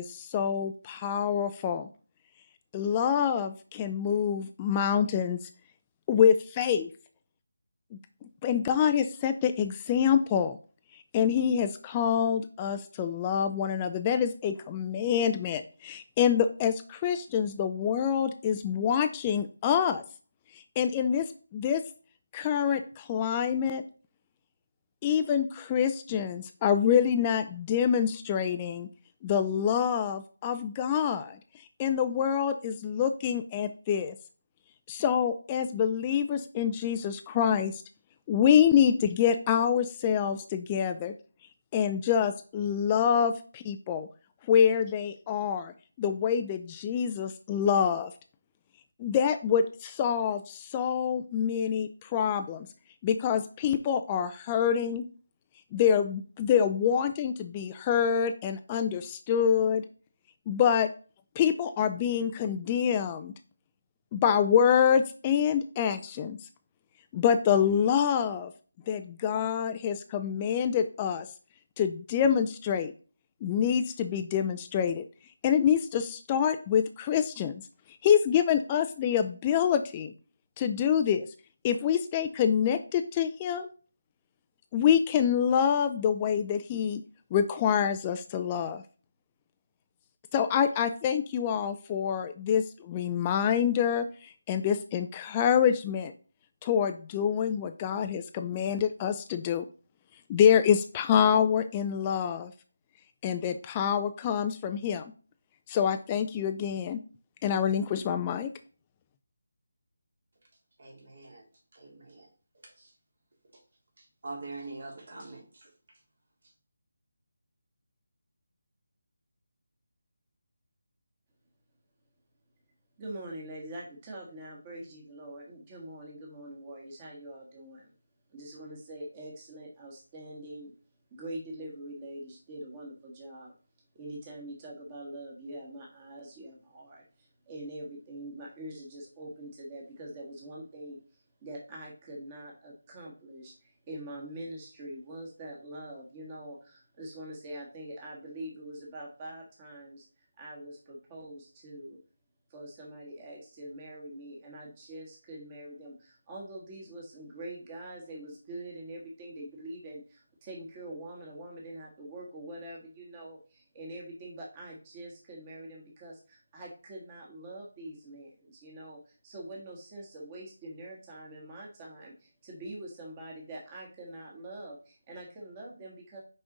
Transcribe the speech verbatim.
is so powerful. Love can move mountains with faith. And God has set the example, and he has called us to love one another. That is a commandment. And the, as Christians, the world is watching us. And in this, this current climate, even Christians are really not demonstrating the love of God. And the world is looking at this. So as believers in Jesus Christ, we need to get ourselves together and just love people where they are, the way that Jesus loved. That would solve so many problems because people are hurting. They're, they're wanting to be heard and understood, but people are being condemned by words and actions. But the love that God has commanded us to demonstrate needs to be demonstrated. And it needs to start with Christians. He's given us the ability to do this. If we stay connected to him, we can love the way that he requires us to love. So I, I thank you all for this reminder and this encouragement toward doing what God has commanded us to do. There is power in love, and that power comes from him. So I thank you again, and I relinquish my mic. Amen. Amen. Are there any other comments? Good morning, ladies. I can talk now. Praise you, the Lord. Good morning, good morning, warriors. How you all doing? I just want to say excellent, outstanding, great delivery, ladies. Did a wonderful job. Anytime you talk about love, you have my eyes, you have my heart, and everything. My ears are just open to that because that was one thing that I could not accomplish in my ministry was that love. You know, I just want to say I think I believe it was about five times I was proposed to for somebody asked to marry me, and I just couldn't marry them. Although these were some great guys, they was good and everything. They believed in taking care of a woman. A woman didn't have to work or whatever, you know, and everything. But I just couldn't marry them because I could not love these men, you know. So it wasn't no sense of wasting their time and my time to be with somebody that I could not love. And I couldn't love them because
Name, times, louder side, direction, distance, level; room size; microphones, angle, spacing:
voice 1, 0.0-1.9 2.7-5.4 6.1-6.9 8.4-10.6 10.9-20.0 20.8-21.8 22.3-23.8 25.0-28.9 29.2-31.4 31.8-34.1 34.9-37.8 38.3-41.1 41.7-44.1 44.5-45.7 46.0-48.1 49.0-52.7 53.0-55.0 55.7-59.8 60.5-60.9 61.4-63.3 64.1-66.4 67.1-68.5 68.9-71.3 71.8-72.9 73.4-75.0 75.4-77.6 78.0-80.1 80.6-81.3 81.6-83.7 84.7-87.0 87.3-88.8 90.3-96.1 96.6-99.7 100.3-102.5 103.2-105.1 105.7-107.0 107.4-108.5, left 8 dB, 20° left, 0.4 m, -26 dB
voice 2, 110.8-111.5 111.7-112.3 112.6-112.9 114.0-115.7, right 3 dB, 60° right, 3.1 m, -44 dB
voice 3, 123.0-127.9 128.3-130.7 131.1-133.5 133.9-141.0 141.4-150.0 150.4-152.0 152.5-176.2, right 1 dB, 25° right, 1.6 m, -44 dB
5.8 x 5.0 x 3.9 m
figure-of-eight pair, 165°, 0 cm